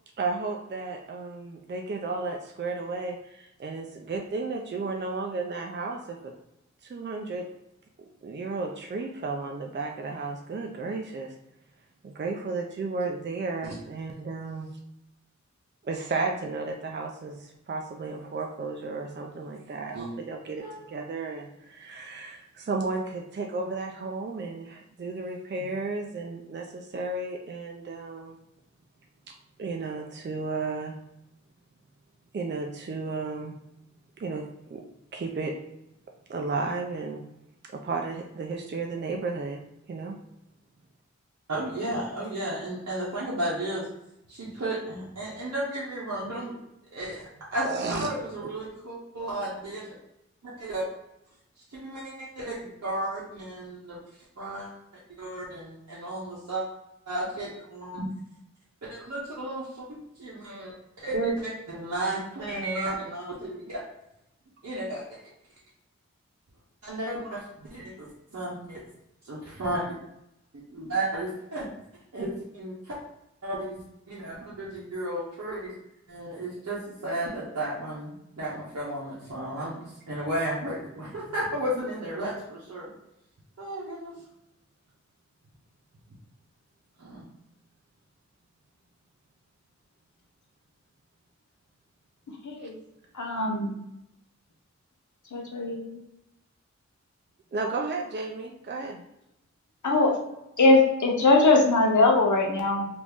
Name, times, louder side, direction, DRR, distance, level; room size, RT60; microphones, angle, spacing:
voice 1, 0.2-6.3 6.8-7.5 8.2-11.3 12.0-14.7 15.8-28.4 29.6-30.9 32.3-33.5 34.2-34.8 35.1-35.5 36.3-37.2 37.7-39.6 39.9-40.2 47.6-48.1 97.5-99.0, right 3 dB, 40° right, 2 dB, 0.4 m, -33 dB
voice 2, 41.5-43.9 44.3-46.6 46.9-47.2 47.5-47.6 48.0-49.9 50.4-50.8 51.7-54.0 54.4-54.7 55.2-56.6 57.1-58.0 58.8-60.7 61.0-63.8 64.6-65.3 66.8-68.1 68.3-68.8 69.2-69.8 70.7-71.7 72.1-73.0 73.4-73.8 74.1-75.7 76.1-82.9 83.6-84.1 87.0-87.3, right 1 dB, 60° right, -8 dB, 0.9 m, -33 dB
voice 3, 93.1-93.8 95.3-96.0 99.8-100.1 100.6-102.9, left 3 dB, 85° left, 1 dB, 0.7 m, -21 dB
3.0 x 2.6 x 3.5 m, 0.85 s
wide cardioid pair, 50°, 29 cm